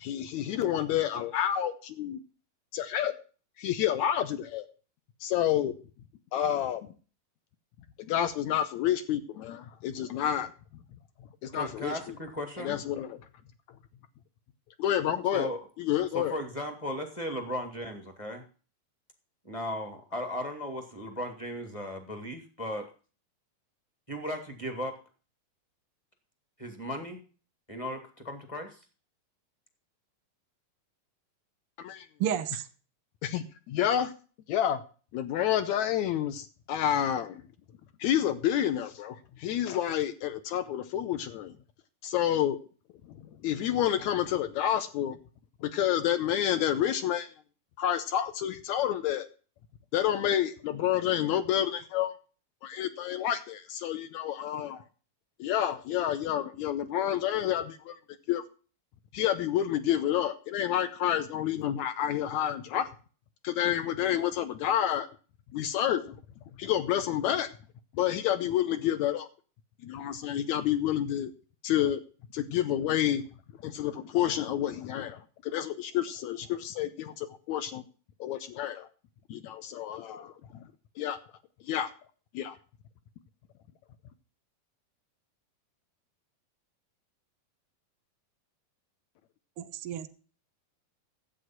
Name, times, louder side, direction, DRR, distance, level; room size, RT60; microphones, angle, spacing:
voice 1, 0.0-2.2 2.7-3.1 3.6-4.7 5.2-5.7 6.3-6.9 8.0-10.5 11.4-12.0 12.6-13.2 14.8-15.5 15.8-16.4 31.8-32.1 33.2-34.1 34.5-34.8 35.1-37.4 38.0-41.6 42.0-42.6 43.4-45.2 45.6-47.3 47.8-49.3 49.9-52.2 52.6-54.8 55.4-58.0 58.3-58.4 59.1-62.9 63.4-65.1 65.5-66.2 66.6-67.5 67.9-69.3 69.8-71.3 71.6-72.0 72.3-73.2 73.6-75.2 75.5-77.8 78.2-78.9 79.3-80.7 81.0-81.2 81.6-81.9 82.3-82.6, left 11 dB, 75° left, 11 dB, 1.8 m, -29 dB
voice 2, 11.5-12.8 15.3-15.6 16.1-18.4 19.4-22.8 24.1-24.9 26.6-27.2 27.7-28.0 28.2-28.8, equal, 15° left, 5 dB, 1.2 m, -36 dB
voice 3, 32.2-32.6 89.8-90.1, right 9 dB, 65° right, 11 dB, 1.4 m, -30 dB
11.5 x 8.4 x 5.9 m, 0.38 s
omnidirectional pair, 4.0 m